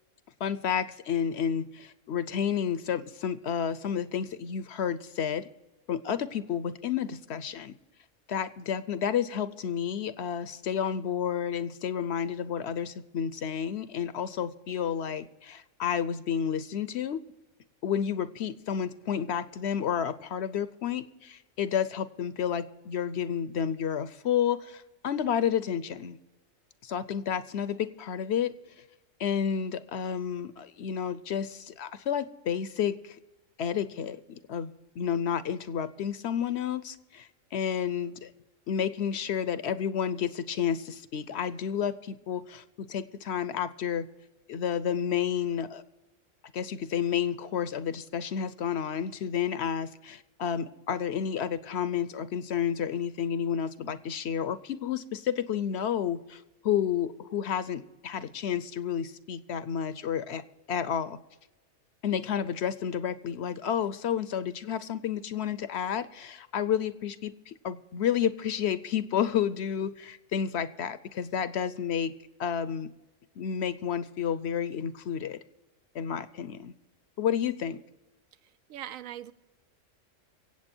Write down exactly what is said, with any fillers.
fun facts and and retaining some some uh, some of the things that you've heard said from other people within the discussion. That definitely that has helped me uh, stay on board and stay reminded of what others have been saying, and also feel like I was being listened to. When you repeat someone's point back to them or a part of their point, it does help them feel like you're giving them your full, undivided attention. So I think that's another big part of it. And, um, you know, just I feel like basic etiquette of, you know, not interrupting someone else and making sure that everyone gets a chance to speak. I do love people who take the time after the the main, I guess you could say main course of the discussion has gone on to then ask, um, are there any other comments or concerns or anything anyone else would like to share, or people who specifically know who who hasn't had a chance to really speak that much or at, at all. And they kind of address them directly, like, oh, so-and-so, did you have something that you wanted to add? I really appreciate uh, really appreciate people who do things like that, because that does make um, make one feel very included, in my opinion. But what do you think? Yeah, and I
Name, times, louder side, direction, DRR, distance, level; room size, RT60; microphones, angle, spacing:
voice 1, 0.4-5.5 5.9-7.8 8.3-17.2 17.8-26.2 26.8-28.5 29.2-33.2 33.6-38.3 38.7-44.1 44.5-45.8 46.5-60.4 60.7-61.2 62.0-72.1 72.4-72.9 73.4-75.4 75.9-76.7 77.2-77.8, left 8 dB, 65° left, 14 dB, 0.8 m, -31 dB
voice 2, 78.4-79.3, right 11 dB, 80° right, 14 dB, 1.0 m, -41 dB
24.0 x 8.3 x 4.4 m, 1.1 s
omnidirectional pair, 1.4 m